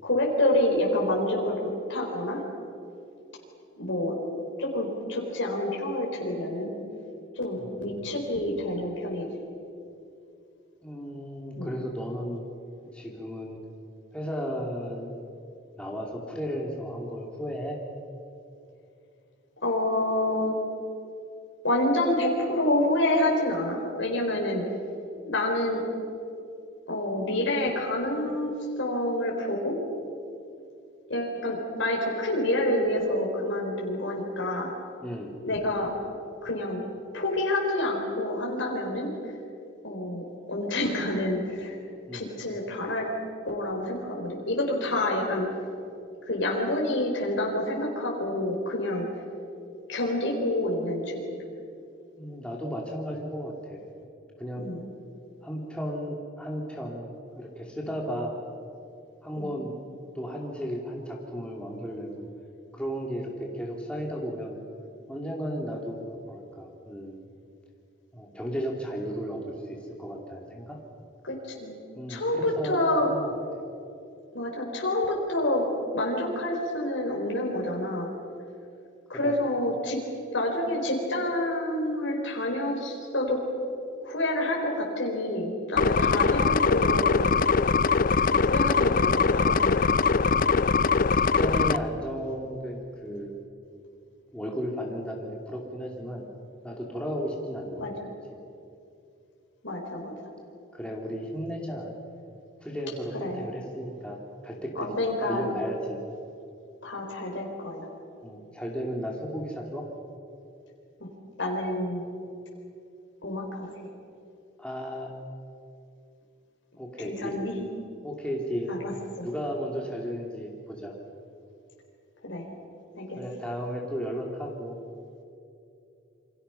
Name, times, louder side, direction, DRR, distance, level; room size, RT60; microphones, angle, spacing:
voice 1, 0.0-1.6 1.9-2.4 3.8-4.2 4.6-6.7 7.4-9.3 11.6-11.7 19.6-20.6 21.6-24.7 25.2-25.8 26.9-29.8 31.1-34.7 35.4-35.9 36.4-36.8 37.1-39.1 39.8-41.8 42.1-43.1 43.4-45.5 46.3-49.1 49.9-51.4 54.6-54.8 59.4-59.5 71.2-71.8 72.1-73.1 74.3-75.6 75.9-78.1 79.1-80.0 80.3-83.4 84.0-87.1 88.3-89.9 97.8-97.9 99.6-100.1 103.1-103.4 104.8-105.5 106.8-107.9 111.4-112.0 113.2-113.7 117.0-117.6 118.7-118.9 119.2-119.3 122.2-122.4 123.0-123.2, left 1 dB, 70° left, -1 dB, 3.9 m, -28 dB
voice 2, 7.6-8.1 10.8-12.4 12.9-13.6 14.1-15.1 15.8-17.8 35.0-35.3 42.1-42.3 52.2-53.9 54.4-54.7 55.4-58.3 59.2-59.8 60.1-62.3 62.7-64.6 65.1-66.0 66.3-67.2 68.1-70.8 72.0-73.4 79.2-79.4 90.3-90.5 91.1-93.3 94.3-96.2 96.6-97.9 100.7-102.0 102.6-104.2 104.4-104.9 105.2-106.0 108.2-109.9 114.6-115.1 116.8-117.4 118.0-118.8 119.2-120.9 123.1-124.8, equal, 5° left, -2 dB, 2.5 m, -34 dB
sound 1, 85.8-91.8, left 5 dB, 40° left, 0.4 m, -22 dB
28.5 x 24.0 x 5.7 m, 2.6 s
head